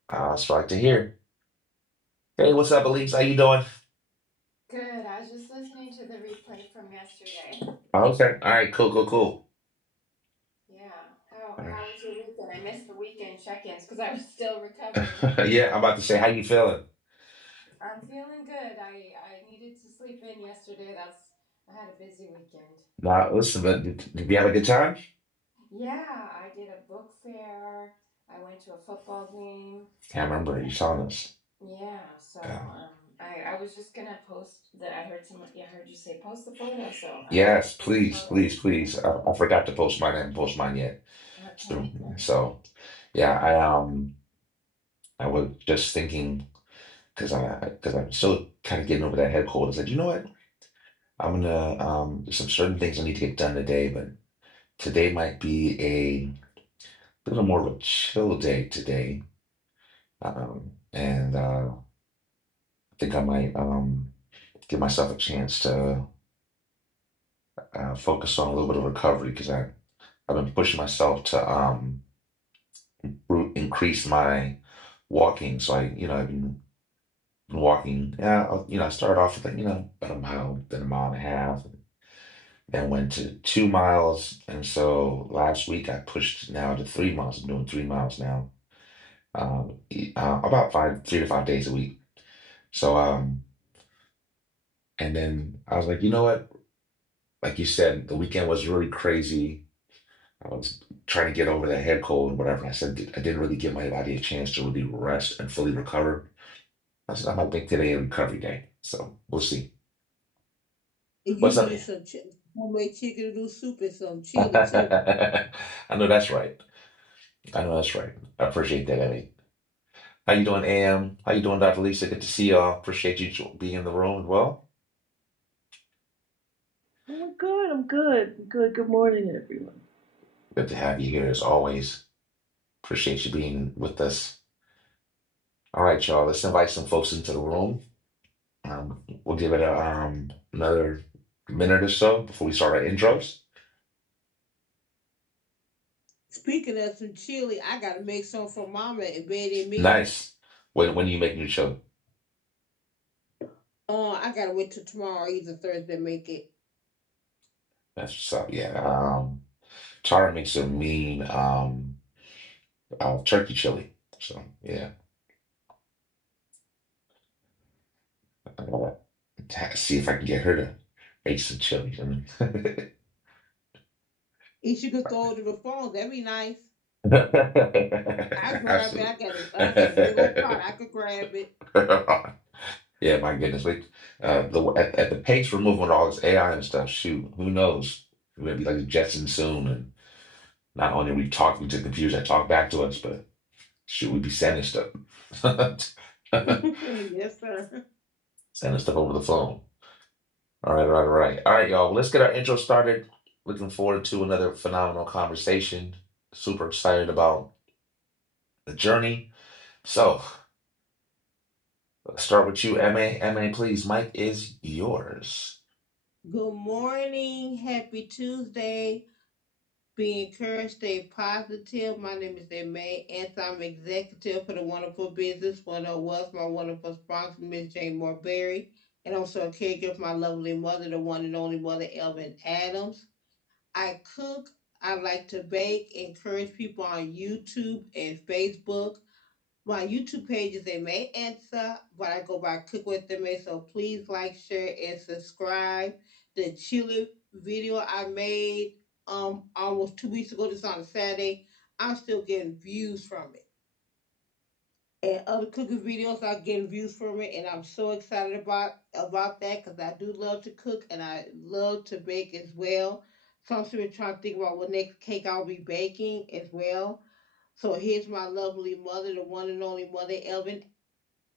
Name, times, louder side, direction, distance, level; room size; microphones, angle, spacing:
voice 1, 0.1-1.1 2.4-3.8 7.3-7.4 7.9-9.4 11.6-12.2 14.9-16.8 17.3-17.6 23.0-25.1 30.1-31.3 32.4-32.7 36.8-36.9 37.3-44.1 45.2-46.4 46.7-50.2 51.2-54.1 54.8-56.3 56.8-56.9 57.3-59.2 60.2-60.6 60.9-61.8 63.0-64.1 64.7-66.1 67.7-69.7 70.3-72.0 73.0-76.5 77.5-81.6 82.1-82.4 82.7-88.4 89.0-89.1 89.3-91.9 92.3-93.4 95.0-96.4 97.4-99.5 100.4-100.7 101.1-106.6 107.1-109.6 111.4-111.8 114.4-116.5 116.8-116.9 117.5-118.1 118.4-119.2 119.9-124.5 127.1-127.2 130.6-132.0 132.8-134.3 135.7-137.8 138.6-138.9 139.3-140.3 140.5-141.0 141.5-143.3 149.5-150.3 150.8-151.7 158.0-159.4 159.7-161.9 162.2-162.5 163.0-163.8 164.2-164.9 168.6-168.9 169.5-170.7 171.3-172.9 175.0-175.1 177.0-179.0 179.3-180.6 181.7-182.2 182.5-182.7 183.0-188.0 188.4-189.8 190.2-190.4 190.8-193.2 193.9-194.9 195.1-197.0 198.5-199.6 199.8-199.9 200.6-203.0 203.5-205.9 206.3-207.4 208.7-210.4 212.1-215.5, left 1 dB, 5° left, 0.7 m, -24 dB
voice 2, 4.7-7.7 10.7-16.2 17.8-21.2 21.7-22.8 25.6-28.0 28.3-29.9 30.6-30.7 31.6-38.9 41.4-42.3, left 2 dB, 35° left, 1.4 m, -41 dB
voice 3, 111.3-114.9 146.4-149.9 153.4-153.5 153.9-156.4 174.6-176.6 178.4-181.4 196.4-197.8 216.2-219.0 220.0-228.6 229.0-233.0 233.7-234.4 234.8-238.9 239.7-247.1 247.3-248.7 249.1-251.4 251.8-253.3 255.0-263.0 263.5-266.9 267.6-270.6, left 5 dB, 55° left, 0.9 m, -31 dB
voice 4, 127.1-129.7 131.1-131.2, right 5 dB, 30° right, 0.8 m, -25 dB
3.5 x 2.3 x 4.0 m
cardioid pair, 90°, 20 cm